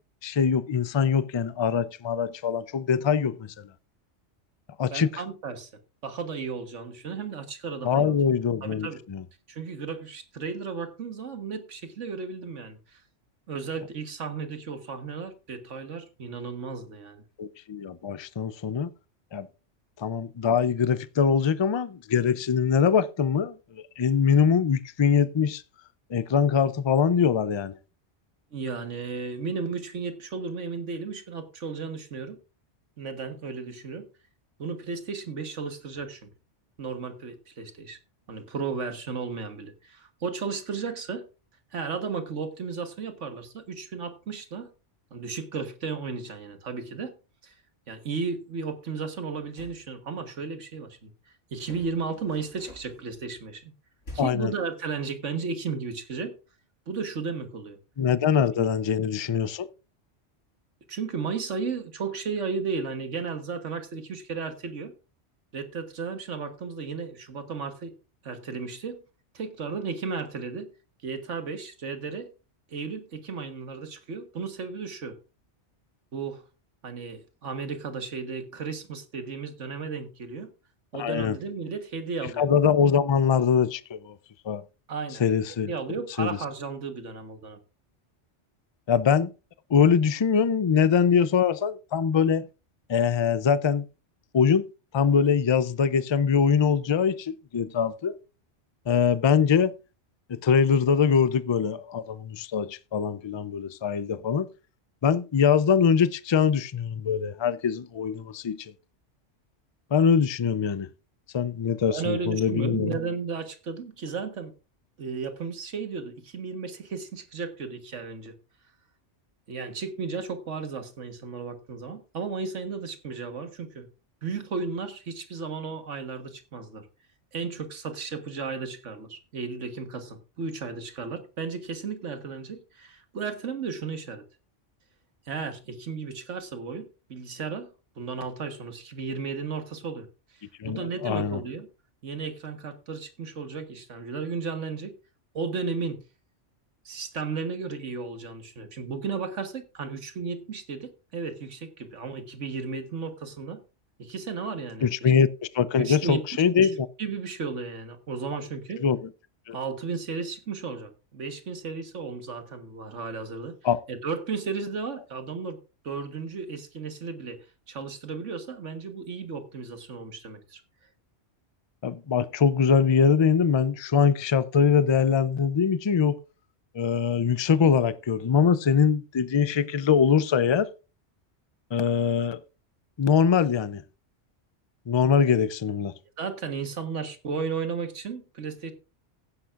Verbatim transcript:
şey yok, insan yok yani araç maraç falan çok detay yok mesela. Ben Açık. tam tersi. Daha da iyi olacağını düşünüyorum. Hem de açık ara daha iyi Daha da olacak. iyi Tabii olduğunu tabii. düşünüyorum. Çünkü grafik trailer'a baktığım zaman net bir şekilde görebildim yani. Özellikle ilk sahnedeki o sahneler, detaylar inanılmazdı yani. Çok iyi ya baştan sona. Ya tamam daha iyi grafikler olacak ama gereksinimlere baktın mı? En minimum üç bin yetmiş ekran kartı falan diyorlar yani. Yani minimum üç bin yetmiş olur mu emin değilim. üç bin altmış olacağını düşünüyorum. Neden öyle düşünüyorum? Bunu PlayStation beş çalıştıracak çünkü. Normal PlayStation. Hani Pro versiyon olmayan bile. O çalıştıracaksa eğer adam akıllı optimizasyon yaparlarsa üç bin altmışla hani düşük grafikte oynayacaksın yani tabii ki de. Yani iyi bir optimizasyon olabileceğini düşünüyorum. Ama şöyle bir şey var şimdi. iki bin yirmi altı Mayıs'ta çıkacak PlayStation beşe. Ki Aynen. bu da ertelenecek bence Ekim gibi çıkacak. Bu da şu demek oluyor. Neden erteleneceğini düşünüyorsun? Çünkü Mayıs ayı çok şey ayı değil. Hani genelde zaten Rockstar iki üç kere erteliyor. Red Dead Redemption'a baktığımızda yine Şubat'a Mart'a ertelemişti. Tekrardan Ekim'e erteledi. G T A beş, R D R Eylül-Ekim aylarında çıkıyor. Bunun sebebi de şu. Bu hani Amerika'da şeyde Christmas dediğimiz dönem'e denk geliyor. O Aynen. dönemde millet hediye alıyor. FIFA'da da o zamanlarda da çıkıyor o FIFA Aynen. serisi. Hediye alıyor. Para serisi. harcandığı bir dönem o dönem. Ya ben öyle düşünmüyorum. Neden diye sorarsan tam böyle ee, zaten oyun tam böyle yazda geçen bir oyun olacağı için G T A altı ee, bence e, trailer'da da gördük böyle adamın üstü açık falan filan böyle sahilde falan. Ben yazdan önce çıkacağını düşünüyorum böyle herkesin oynaması için. Ben öyle düşünüyorum yani. Sen ne dersin? Ben öyle düşünmüyorum. Nedenini de açıkladım ki zaten e, yapımcısı şey diyordu. iki bin yirmi beşte kesin çıkacak diyordu iki ay önce. Yani çıkmayacağı çok bariz aslında insanlara baktığın zaman. Ama Mayıs ayında da çıkmayacağı var. Çünkü büyük oyunlar hiçbir zaman o aylarda çıkmazlar. En çok satış yapacağı ayda çıkarlar. Eylül, Ekim, Kasım. Bu üç ayda çıkarlar. Bence kesinlikle ertelenecek. Bu erteleme de şunu işaret. Eğer Ekim gibi çıkarsa bu oyun bilgisayara bundan altı ay sonrası iki bin yirmi yedinin ortası oluyor. Bu da ne demek Aynen. oluyor? Yeni ekran kartları çıkmış olacak, işlemciler güncellenecek. O dönemin sistemlerine göre iyi olacağını düşünüyorum. Şimdi bugüne bakarsak hani üç bin yetmiş dedi. Evet yüksek gibi ama iki bin yirmi yedinin ortasında iki sene var yani. üç bin yetmiş bakınca çok şey değil mi? Gibi bir şey oluyor yani. O zaman çünkü altı bin serisi çıkmış olacak. beş bin serisi olmuş zaten var halihazırda. E, dört bin serisi de var. Adamlar dördüncü eski nesili bile çalıştırabiliyorsa bence bu iyi bir optimizasyon olmuş demektir. Ya bak çok güzel bir yere değindim. Ben şu anki şartlarıyla değerlendirdiğim için yok e, yüksek olarak gördüm ama senin dediğin şekilde olursa eğer e, normal yani. Normal gereksinimler. Zaten insanlar bu oyunu oynamak için PlayStation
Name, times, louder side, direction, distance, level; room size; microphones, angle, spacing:
voice 1, 0.2-3.5 4.8-5.2 7.8-9.2 17.4-18.9 19.3-19.5 20.0-23.5 24.0-25.6 26.1-27.8 54.2-54.5 58.0-59.7 80.9-81.4 82.4-84.1 84.4-84.6 85.2-85.7 86.2-86.4 88.9-89.3 89.7-92.5 92.9-93.9 94.3-94.7 94.9-98.2 98.9-99.7 100.3-104.5 105.0-108.7 109.9-110.9 111.3-113.0 140.6-141.4 154.8-155.3 155.5-156.9 158.8-159.1 159.5-159.6 163.6-163.8 171.8-176.2 176.7-180.7 181.7-182.4 183.0-183.8 184.9-185.9, left 6 dB, 50° left, 0.3 m, -23 dB
voice 2, 4.9-5.7 6.0-8.2 8.6-9.0 9.5-13.0 13.5-17.2 28.5-32.4 33.0-34.1 34.6-36.3 36.8-38.0 38.3-41.3 41.7-44.7 45.1-47.1 47.4-47.5 47.9-51.1 51.5-53.7 54.1-56.4 56.9-57.8 58.6-58.7 60.9-64.9 65.5-67.9 68.2-69.0 69.3-70.7 71.0-72.3 72.7-75.2 76.1-76.4 76.8-80.5 80.9-82.5 84.9-85.2 85.7-87.6 111.9-114.5 115.0-118.3 119.5-123.9 124.2-126.9 127.3-134.2 135.3-137.7 138.0-140.1 140.3-141.7 142.0-144.9 145.3-146.0 146.8-153.6 154.0-155.1 155.8-158.8 159.5-163.6 163.9-165.6 165.8-170.6 186.2-188.7, right 5 dB, 85° right, 1.7 m, -34 dB
sound 1, 49.5-49.9 51.6-53.1 54.0-54.5, left 1 dB, 90° left, 5.6 m, -46 dB
15.5 x 10.0 x 2.5 m
omnidirectional pair, 1.2 m